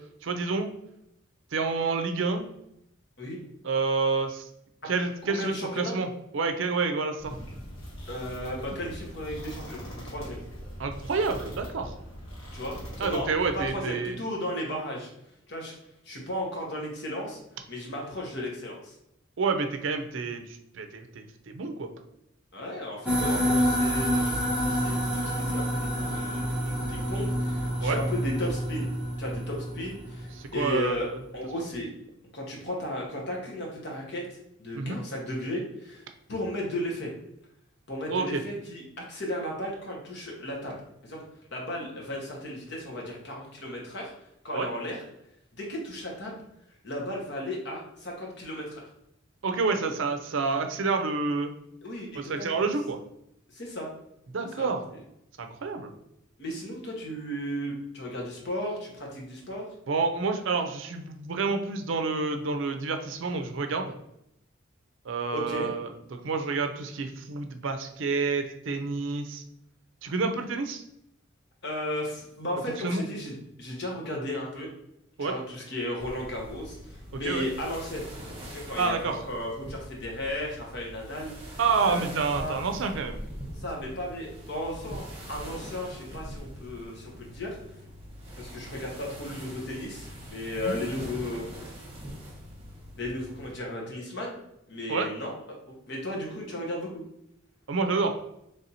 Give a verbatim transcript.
Tu vois, disons, t'es en Ligue un, Oui. euh, quel, quel Combien de serait ton championnats? classement? Ouais, quel, ouais, voilà ça. Euh, bah, qualifié pour la Ligue des Champions. Troisième. Incroyable, d'accord. Tu vois? Ah, Enfin, donc t'es, non, ouais, pas t'es, troisième, t'es- plutôt dans les barrages. Tu vois, je, je suis pas encore dans l'excellence, mais je m'approche de l'excellence. Ouais, mais t'es quand même, t'es, tu- t'es, t'es, t'es- t'es bon, quoi. Ouais, en football, c'est c'est juste comme ça. Je, je ping-pong. Je fais un Ouais. peu des top spin. Tu vois, des top spin. C'est quoi, Et euh, euh, en gros, c'est quand tu prends ta, quand inclines un peu ta raquette de Mhm. quarante-cinq degrés pour mettre de l'effet. Pour mettre de Ok. l'effet qui accélère la balle quand elle touche la table. Par exemple, la balle va à une certaine vitesse, on va dire quarante kilomètres heure, quand elle est Ouais. en l'air. Dès qu'elle touche la table, la balle va aller à cinquante kilomètres heure. Ok, ouais, ça, ça, ça accélère le, Oui, ouais, ça accélère le exactement. jeu, quoi. C'est ça. C'est ça. D'accord. C'est incroyable. Mais sinon, toi, tu, tu regardes du sport, tu pratiques du sport? Bon, moi, je- alors, je suis vraiment plus dans le, dans le divertissement, donc je regarde. Ok. Euh, donc moi, je regarde tout ce qui est foot, basket, tennis. Tu connais un peu le tennis? Euh, bah en Le fait, comme je t'ai fonctionnement? dit, j'ai j'ai déjà regardé un peu, tu Ouais. vois, tout ce qui est Roland Garros, Ok, ouais. mais à l'ancienne. Tu sais, quand il y Ah, a encore d'accord. euh, Roger Federer, Rafael Nadal, Ah, mais t'es un, t'es un ça, ancien quand même. ça, mais pas les. Bon, sans un ancien, je sais pas si on peut, si on peut le dire, parce que je regarde pas trop le nouveau tennis, mais euh, les nouveaux, les nouveaux, comment dire, euh, tennisman, mais Ouais. non, pas trop. Mais toi, du coup, tu regardes beaucoup. Ah, moi, j'adore.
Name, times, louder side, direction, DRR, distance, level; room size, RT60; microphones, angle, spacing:
voice 1, 0.2-0.7 1.5-2.4 3.6-4.5 4.8-6.1 6.3-7.3 10.8-11.9 13.0-14.2 19.4-21.9 27.8-28.0 30.4-31.2 34.7-35.0 38.1-38.4 44.5-44.7 49.4-51.5 52.1-53.0 54.3-54.9 55.4-55.9 59.9-63.9 65.0-69.4 70.0-70.8 72.8-73.0 75.2-75.4 77.2-77.5 78.8-79.2 81.6-83.2 90.7-90.8 94.9-95.1 97.7-98.2, right 4 dB, 65° right, 6 dB, 0.5 m, -28 dB
voice 2, 5.3-5.9 8.1-9.8 10.0-10.4 12.5-13.3 13.5-15.1 15.5-15.8 16.0-17.4 17.7-19.0 22.5-28.9 29.2-31.1 31.3-31.9 32.3-37.1 37.9-40.8 41.0-41.2 41.5-44.1 44.4-45.0 45.6-46.4 46.8-48.9 51.8-52.6 53.5-53.9 54.6-54.7 56.4-59.7 65.3-65.7 71.6-74.7 75.2-78.1 78.5-81.3 81.8-82.0 82.3-82.6 83.6-87.6 88.4-91.5 93.0-94.4 94.7-95.3 95.7-97.0, left 1 dB, 55° left, -1 dB, 1.1 m, -35 dB
sound 1, 7.2-13.7, equal, 75° left, 1.4 m, -41 dB
sound 2, 23.1-30.7, equal, 5° right, 0.7 m, -28 dB
sound 3, 76.0-93.6, equal, 30° right, 1.0 m, -43 dB
3.4 x 2.7 x 4.1 m, 0.79 s
head